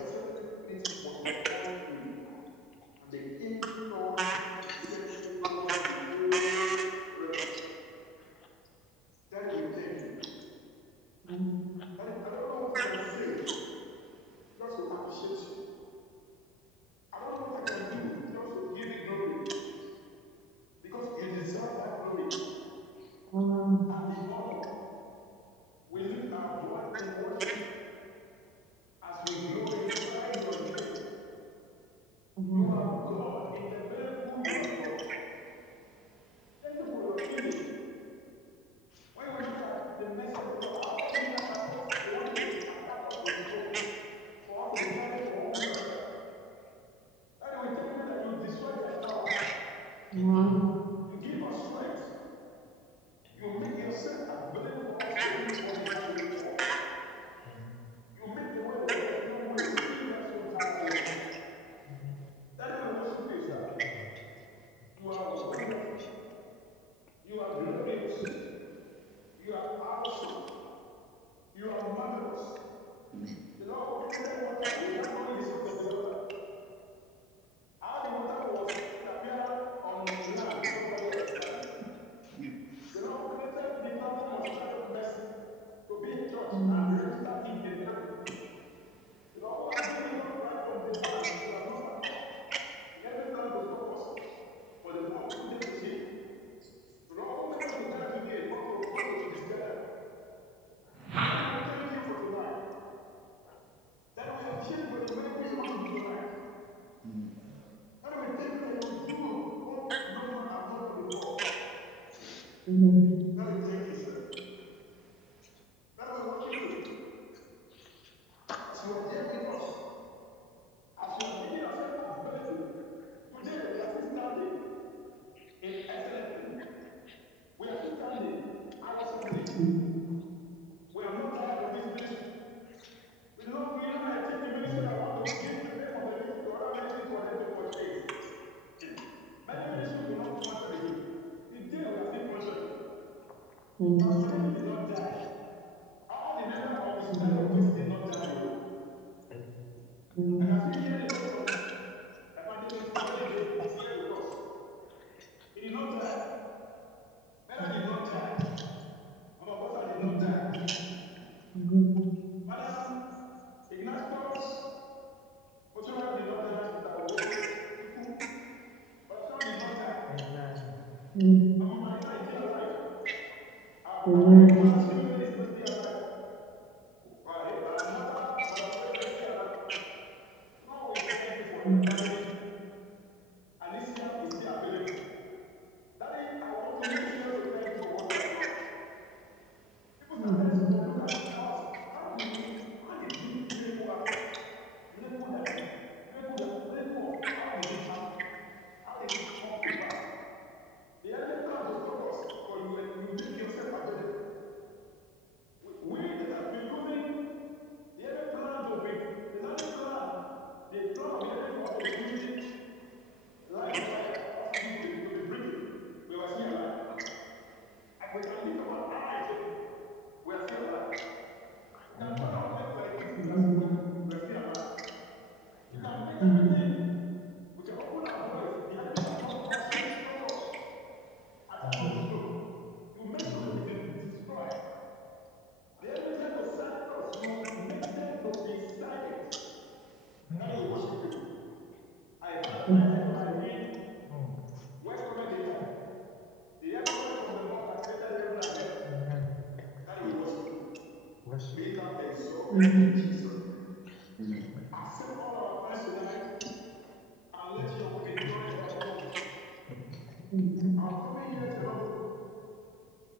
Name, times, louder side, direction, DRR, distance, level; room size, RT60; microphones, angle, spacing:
voice 1, 0.0-0.8 1.5-2.1 3.0-3.6 3.9-4.2 4.9-6.7 7.1-7.4 9.3-10.1 12.0-13.4 14.6-15.5 17.1-19.3 20.8-22.3 23.9-24.6 25.9-27.3 29.0-30.9 32.5-34.9 36.6-37.6 39.1-43.6 44.5-46.0 47.4-49.3 51.1-52.1 53.4-56.6 58.1-61.1 62.5-63.6 64.9-65.8 67.2-68.2 69.4-70.3 71.5-72.6 73.6-76.1 77.8-78.7 79.0-81.6 82.9-85.1 85.9-88.1 89.3-92.1 93.0-94.1 94.8-95.9 97.1-99.7 101.2-102.5 104.2-106.2 108.0-109.4 109.6-111.3 113.4-114.2 115.9-116.7 118.6-119.7 121.0-122.6 123.3-124.6 125.6-126.5 127.6-128.3 128.8-129.5 130.9-132.1 133.4-138.0 138.8-138.9 139.4-140.9 141.5-142.7 144.0-145.1 146.1-148.5 150.4-151.5 152.4-154.4 155.5-156.2 157.5-158.3 159.4-160.4 162.4-163.0 163.7-164.6 165.7-167.3 167.9-168.1 169.1-170.0 171.6-172.7 173.8-176.0 177.2-179.5 180.6-182.3 183.6-184.9 186.0-188.4 190.0-191.5 191.9-192.5 192.8-194.0 194.9-195.4 196.1-197.1 197.4-198.0 198.8-199.5 199.8-199.9 201.0-204.2 205.6-207.1 208.0-209.0 209.3-210.1 210.7-212.3 213.4-215.6 216.1-216.7 218.0-219.4 220.2-220.9 221.9-223.7 224.1-224.6 225.7-226.7 227.6-230.5 231.5-232.2 232.9-234.5 235.8-239.2 240.4-241.1 242.2-243.7 244.8-245.6 246.6-248.7 249.9-250.6 251.5-253.6 254.7-256.2 257.3-259.0 260.8-261.9, left 2 dB, 90° left, -2 dB, 1.1 m, -36 dB
voice 2, 0.8-1.3 4.2-4.4 5.7-5.9 6.3-6.9 7.3-7.5 12.7-12.9 13.5-13.6 26.9-27.0 27.5-27.6 29.9-30.1 30.7-30.8 34.4-34.6 35.1-35.2 37.2-37.3 41.1-41.3 41.9-42.0 42.4-42.5 43.2-43.4 43.7-43.9 44.4-44.5 44.8-44.9 45.5-45.7 49.0-49.5 55.1-56.2 56.6-56.8 58.9-59.0 59.6-59.8 60.8-61.2 62.2-62.3 65.6-65.7 73.1-73.4 74.1-74.2 74.6-74.8 78.7-78.8 80.2-80.3 80.6-80.7 82.3-82.6 89.7-89.9 91.2-91.3 92.5-92.6 97.7-97.8 99.0-99.1 105.6-105.7 107.0-107.7 109.9-110.0 111.4-111.6 116.5-116.6 135.2-135.3 151.1-151.2 151.5-151.6 152.9-153.0 160.5-160.8 161.2-161.3 167.2-167.5 168.2-168.3 169.5-169.7 170.5-170.6 173.0-173.3 178.4-178.6 179.7-180.1 180.9-181.2 181.8-182.1 186.9-187.2 188.1-188.3 190.0-190.1 191.1-191.2 192.2-192.3 194.1-194.2 195.4-195.5 197.2-197.3 199.1-199.2 199.6-199.8 211.8-212.5 213.7-213.8 214.5-214.6 217.4-217.5 220.9-221.0 225.7-225.8 229.7-229.8 239.9-240.2 246.9-247.0 248.5-248.6 250.0-250.1 252.6-252.7 254.2-254.6 256.4-256.5 258.2-258.3 259.1-259.2 259.9-260.1, right 5 dB, 40° right, 3 dB, 0.8 m, -35 dB
voice 3, 11.3-11.7 23.3-23.9 32.4-32.8 50.1-50.6 86.5-86.9 101.0-101.4 112.7-113.0 129.6-129.7 143.8-144.2 147.1-147.6 150.1-150.5 157.6-157.8 160.0-160.4 161.5-162.0 171.1-171.5 174.1-174.6 181.6-181.9 190.2-190.7 223.2-223.6 226.2-226.6 231.8-231.9 242.7-242.9 252.5-252.9 260.3-260.9, right 3 dB, 55° right, -2 dB, 1.2 m, -23 dB
voice 4, 50.1-50.7 53.2-53.6 57.4-57.8 61.9-62.2 82.8-83.0 84.3-84.4 103.4-103.6 112.1-112.5 117.8-117.9 118.5-118.6 125.4-125.5 125.7-126.0 127.1-127.2 132.8-133.0 134.6-134.9 138.8-139.1 139.5-139.9 147.8-147.9 149.3-149.5 155.2-155.3 170.1-170.7 221.7-222.4 225.7-225.9 231.6-232.0 233.2-233.5 235.8-235.9 240.3-240.7 244.1-244.7 248.8-249.7 251.3-251.6 253.9-254.1 254.4-254.7 257.6-257.7 258.2-258.6 259.7-259.8 260.2-260.3 260.6-260.8 261.3-261.7, left 7 dB, 50° left, 3 dB, 0.8 m, -40 dB
6.3 x 3.7 x 5.5 m, 2.7 s
hypercardioid pair, 80°, 0 cm